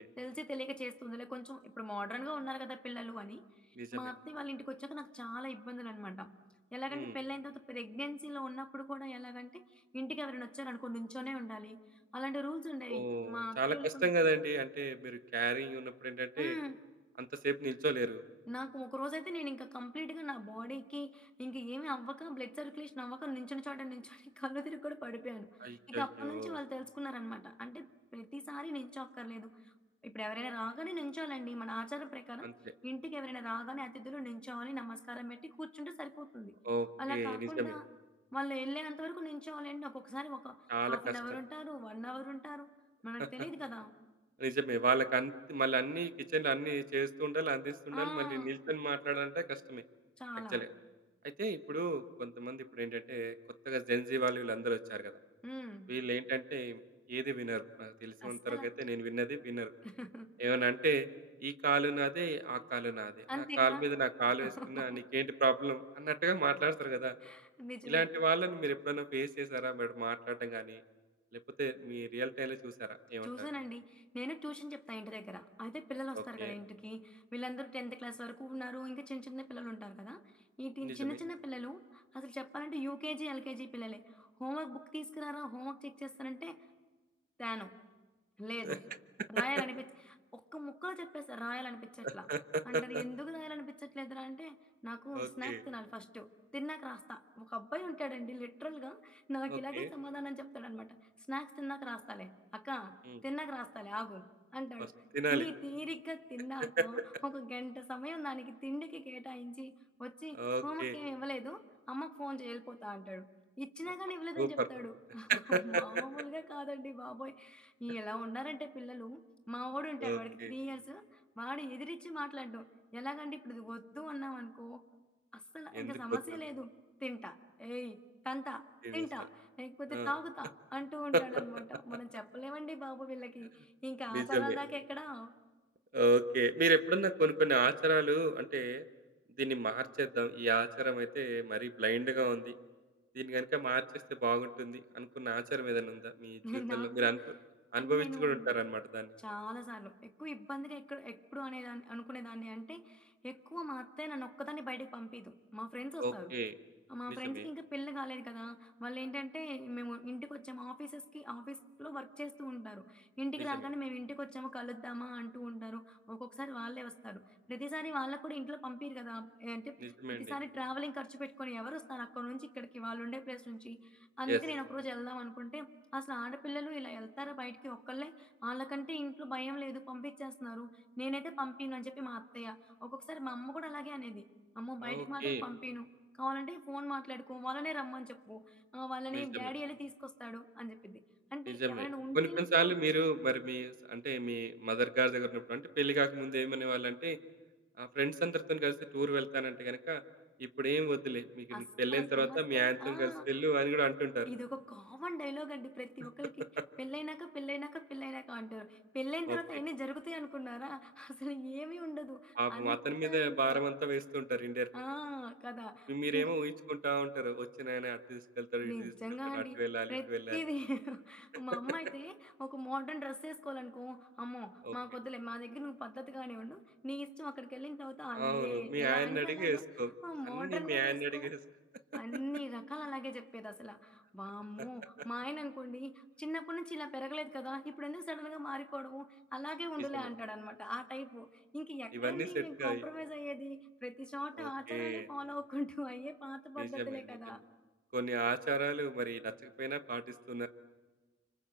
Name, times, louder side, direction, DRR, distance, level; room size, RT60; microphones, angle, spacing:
voice 1, 0.2-3.4 3.9-6.3 6.7-9.6 9.9-11.8 12.1-14.1 16.4-16.8 18.5-29.7 30.0-32.5 32.8-36.5 37.0-37.8 38.3-42.7 43.0-43.9 47.9-48.5 50.2-50.6 55.4-55.9 58.2-58.7 59.8-60.3 63.3-63.8 64.4-65.0 67.2-68.1 73.2-80.2 80.6-86.6 87.4-87.7 88.4-88.8 89.3-89.9 90.3-92.3 92.6-94.6 94.8-101.0 101.3-104.3 104.5-104.9 105.3-113.3 113.6-119.2 119.5-122.7 122.9-124.8 125.3-126.7 127.0-128.6 128.9-135.3 146.4-147.1 147.8-148.5 149.2-156.3 156.9-167.2 167.5-180.7 181.0-184.3 184.5-185.9 186.2-191.0 191.3-192.7 201.5-203.2 204.3-206.5 206.8-212.8 213.0-213.6 214.7-216.3 218.6-219.6 219.9-229.6 230.0-231.3 231.9-247.4, equal, 5° left, 5 dB, 1.6 m, -42 dB
voice 2, 12.9-16.6 17.2-18.2 25.6-26.6 32.4-32.5 36.6-37.7 40.7-41.0 43.2-43.3 44.4-49.8 50.5-50.7 51.4-53.4 53.6-55.1 55.9-56.8 57.1-59.7 60.4-61.1 61.4-67.1 67.9-70.8 71.3-73.5 76.1-76.5 80.8-81.2 88.6-88.8 92.0-93.0 95.1-95.6 99.5-99.9 103.1-103.2 105.1-105.4 106.6-106.9 110.4-111.0 114.4-114.7 115.3-116.0 120.0-120.5 125.7-126.2 128.8-129.0 129.9-130.1 131.1-131.2 134.1-134.6 135.9-138.8 139.4-142.5 143.1-143.8 144.1-146.4 146.7-147.2 147.7-149.1 156.0-156.5 157.1-157.5 163.6-163.7 169.8-170.3 174.3-174.4 184.8-185.4 189.1-189.5 191.5-191.9 192.1-197.2 197.8-200.0 200.4-204.3 206.6-206.7 209.3-209.4 212.4-214.7 215.9-218.9 219.3-220.4 224.6-224.7 228.1-229.9 230.3-231.4 239.9-240.1 241.9-242.8 244.4-245.1 246.6-247.0 247.9-250.5, right 3 dB, 50° right, 10 dB, 1.1 m, -34 dB
29.5 x 25.5 x 7.7 m, 1.2 s
head